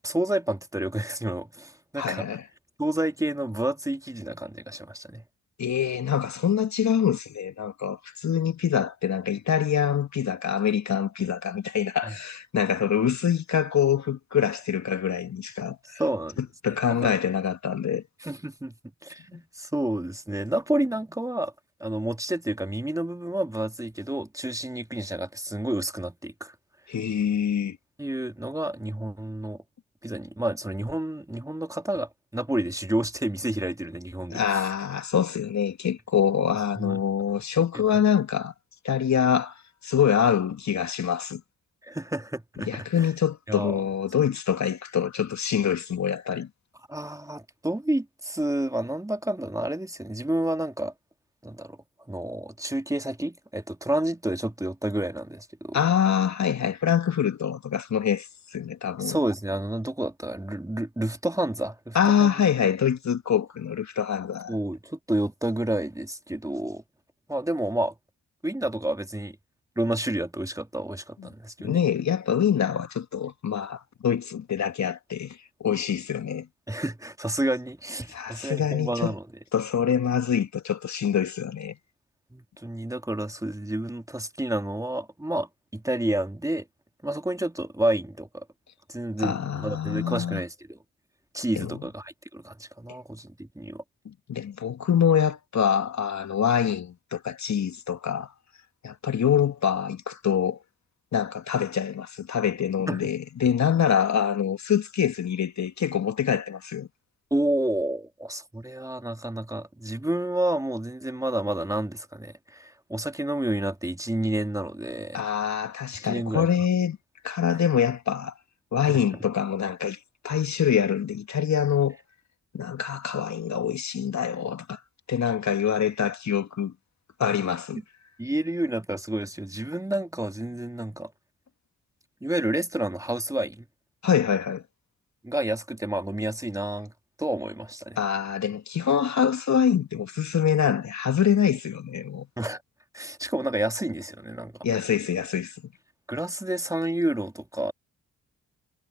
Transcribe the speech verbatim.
惣菜パンって言ったらよくないですけど、なんか、はいはいはい。惣菜系の分厚い生地な感じがしましたね。ええ、なんかそんな違うんすね。なんか普通にピザってなんかイタリアンピザかアメリカンピザかみたいな、はい。なんかその薄いかこうふっくらしてるかぐらいにしかそうなんちょっとですね。なんか 考えてなかったんで。そうですね。ナポリなんかは、あの、持ち手というか耳の部分は分厚いけど、中心に行くに従ってすんごい薄くなっていく。へえ、っていうのが日本のピザに、まあ、その日本、日本の方がナポリで修行して店開いてるんで、日本で。ああ、そうっすよね。結構、あはい。の食はなんかイタリアすごい合う気がします。逆にちょっいやともうドイー、ツとか行くとちょっとしんどいっす、もうやっぱり。ああ、ドイツはなんだかんだな、あれですよね。自分はなんか、なんだろう、あの、中継先えっと、トランジットでちょっと寄ったぐらいなんですけど、ああ、はいはい。フランクフルトとかその辺っすよね、多分。そうですね、あの、どこだったか、ル、ル、ルフトハンザルフトハああ、ンはいはい。ドイツ航空のルフトハンザ。をちょっと寄ったぐらいですけど、まあでもまあ、ウインナーとかは別にいろんな種類あって美味しかったは美味しかったんですけどね。ねえ、やっぱウインナーはちょっと、まあ、ドイツってだけあって美味しいっすよね。さすがに、ささすがに本すがにちょっ場なので、とそれまずいとちょっとしんどいっすよね。本当に、だからそうです。自分の好きなのは、まあ、イタリアンで、まあそこにちょっとワインとか、全然、まだ全然詳しくないああ、ですけど、チーズとでも、かが入ってくる感じかな、個人的には。で、僕もやっぱ、あの、ワインとかチーズとか、やっぱりヨーロッパ行くと、なんか食べちゃいます。食べて飲んで。で、なんなら、あの、スーツケースに入れて結構持って帰ってますよ。おー、それはなかなか、自分はもう全然まだまだなんですかね。お酒飲むようになっていち、にねんなので、ああ、確か1にこ年ぐらいかな。れからでもやっぱ、ワインとかもなんかいっぱい種類あるんで、イタリアのなんか赤ワインが美味しいんだよとかってなんか言われた記憶あります。言えるようになったらすごいですよ。自分なんかは全然なんか、いわゆるレストランのハウスワインはいはいはい。が安くてまあ飲みやすいなとは思いましたね。ああ、でも基本ハウスワインっておすすめなんで、外れないっすよね、もう。しかもなんか安いんですよね、なんか。安いっす、安いっす。グラスでさんユーロとか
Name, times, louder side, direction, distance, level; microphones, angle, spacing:
voice 1, 0.0-2.4 2.8-5.2 12.0-12.1 16.0-16.4 16.7-17.1 18.2-18.7 19.0-21.5 21.8-26.5 28.0-29.6 30.0-34.7 36.8-37.0 41.8-43.1 43.5-43.8 46.9-50.9 51.4-51.8 52.1-55.8 59.0-62.3 64.5-66.8 67.3-67.9 68.4-69.4 69.8-71.8 76.7-79.2 82.3-86.7 87.0-88.5 88.9-90.8 91.3-93.8 102.9-103.1 107.3-115.2 116.0-116.5 118.9-119.0 128.2-131.1 132.2-133.6 135.2-136.9 137.2-138.0 142.4-142.6 142.9-144.5 146.1-147.7, right 1 dB, 10° right, 2.1 m, -30 dB
voice 2, 2.0-2.4 5.6-16.0 16.4-18.0 26.9-27.8 34.3-38.5 38.8-39.5 39.8-41.4 42.6-46.5 55.7-59.2 61.9-64.6 71.2-71.3 71.6-76.5 78.1-79.1 79.5-81.8 89.2-90.4 91.6-91.7 94.3-98.3 98.8-100.6 101.1-106.9 115.1-117.0 117.2-118.3 118.7-120.0 120.2-122.0 122.5-124.8 125.1-126.7 127.2-127.8 134.0-134.6 138.0-142.3 144.6-145.5, left 8 dB, 55° left, 2.1 m, -25 dB
hypercardioid pair, 40°, 33 cm